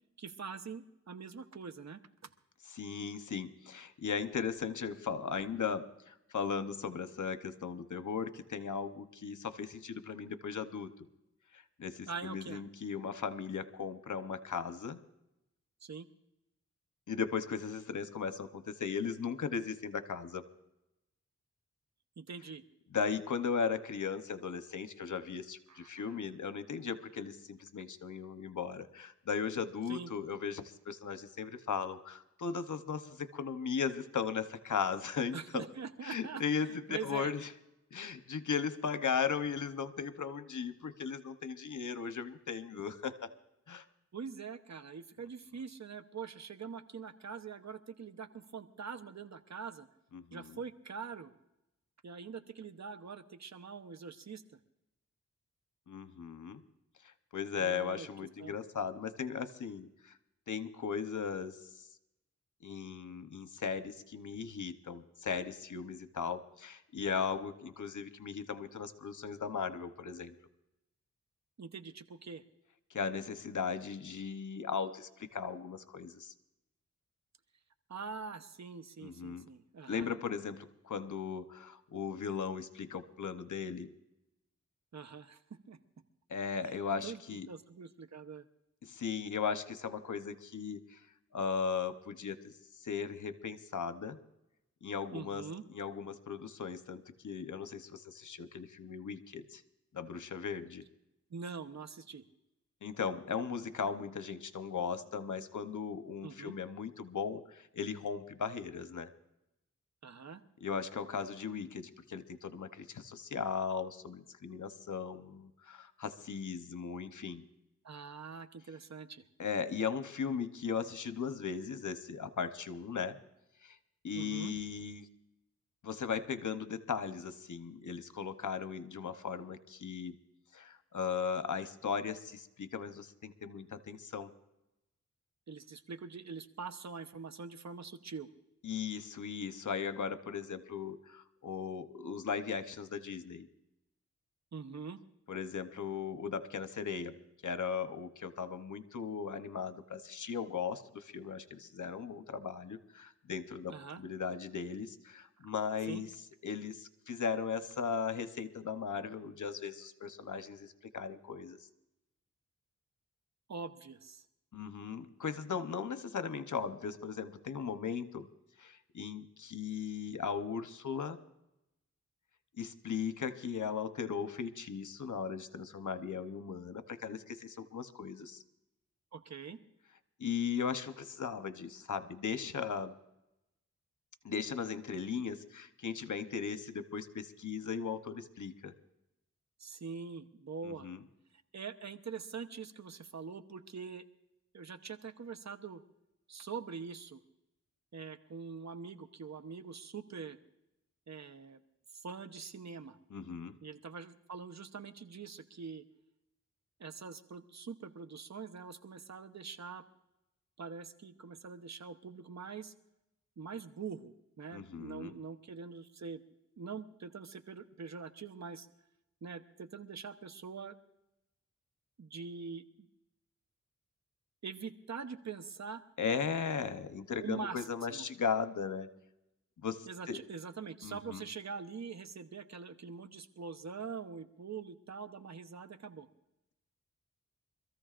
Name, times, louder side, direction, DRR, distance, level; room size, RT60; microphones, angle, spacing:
voice 1, 0.2-2.3 12.1-12.6 15.8-16.1 22.2-22.6 25.7-26.2 29.9-30.1 35.3-37.3 44.1-49.9 50.3-51.3 52.0-54.6 57.5-58.1 58.4-58.5 71.6-72.4 77.9-80.1 84.9-85.8 86.6-86.8 87.0-87.2 87.5-88.5 95.1-95.6 101.3-102.2 106.2-106.6 110.0-110.4 117.8-119.3 124.1-124.5 135.5-138.3 144.5-145.0 153.7-154.0 155.9-156.0 163.5-164.2 179.1-179.6 189.6-190.9 191.5-194.0 194.5-195.8 196.3-197.2 197.9-200.4 201.1-201.6 201.9-203.0 203.6-205.8 206.8-209.8 210.6-212.7 213.4-216.2 216.6-218.7 219.2-220.8 222.0-222.9 224.4-225.8 227.2-228.1 229.9-236.1, right 5 dB, 60° right, 11 dB, 1.0 m, -44 dB
voice 2, 2.7-10.9 11.5-15.0 17.1-20.4 22.9-35.7 36.0-37.5 37.9-43.1 43.7-43.8 50.1-50.6 55.9-56.6 57.3-60.1 60.5-61.9 62.6-70.3 72.9-76.3 79.0-79.5 79.9-83.9 86.3-87.5 88.8-91.0 91.3-92.5 92.8-94.2 94.8-95.4 95.7-99.6 99.9-100.9 102.8-109.1 110.6-117.4 119.4-123.2 123.6-123.8 124.0-125.1 125.8-130.1 130.5-134.3 138.6-143.5 145.3-147.2 147.4-156.1 156.4-161.6 164.5-168.3 168.6-171.2 172.6-178.4 180.2-182.9 184.2-188.7 190.6-191.0 203.1-203.6 214.5-215.1 226.0-228.9 229.6-230.2 230.8-231.2, left 6 dB, 75° left, 11 dB, 0.9 m, -37 dB
25.0 x 14.0 x 2.5 m, 0.88 s
cardioid pair, 40°, 30 cm